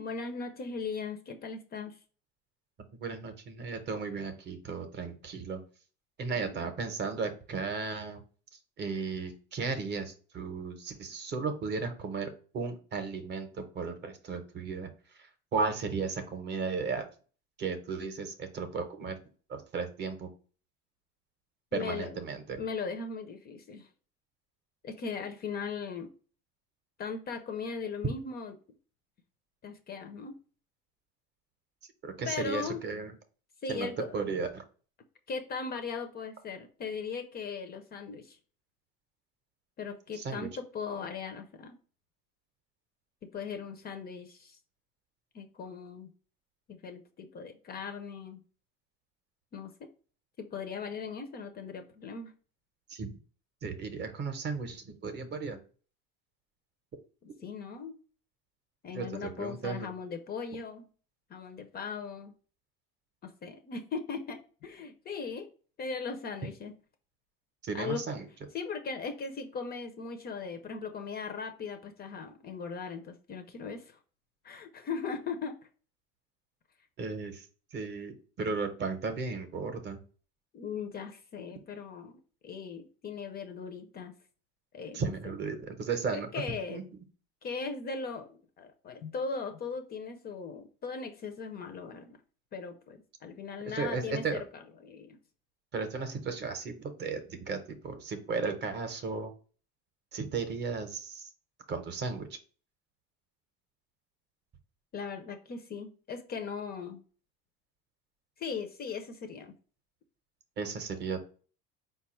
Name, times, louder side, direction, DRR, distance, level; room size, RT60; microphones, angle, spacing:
voice 1, 0.0-2.0 6.3-6.5 21.7-22.2 22.6-23.9 24.8-26.1 27.0-28.5 29.6-30.4 32.3-32.8 33.6-34.1 35.3-38.4 39.8-41.8 43.3-44.6 45.3-46.1 46.7-48.4 49.5-49.7 50.4-52.3 57.2-57.9 58.8-60.9 61.3-62.3 63.2-65.5 65.8-66.7 67.7-68.0 68.5-74.0 74.4-75.6 80.5-84.1 84.7-85.3 86.1-86.8 87.4-88.3 88.6-92.2 92.5-94.2 94.5-95.2 104.9-107.0 108.4-109.5, left 5 dB, 30° left, 6 dB, 0.4 m, -38 dB
voice 2, 3.0-5.6 6.2-8.2 8.8-14.9 15.2-17.1 17.6-19.2 19.5-20.3 21.7-22.6 32.0-33.1 33.7-33.9 34.1-34.6 40.1-40.5 52.9-53.1 53.6-55.6 58.9-59.9 67.6-68.2 77.0-77.5 77.7-80.0 84.9-86.3 86.7-86.8 93.7-94.4 95.7-99.3 100.1-101.3 101.7-102.4 110.6-111.3, right 4 dB, 35° right, 7 dB, 0.7 m, -35 dB
4.6 x 2.3 x 4.3 m, 0.39 s
cardioid pair, 140°, 32 cm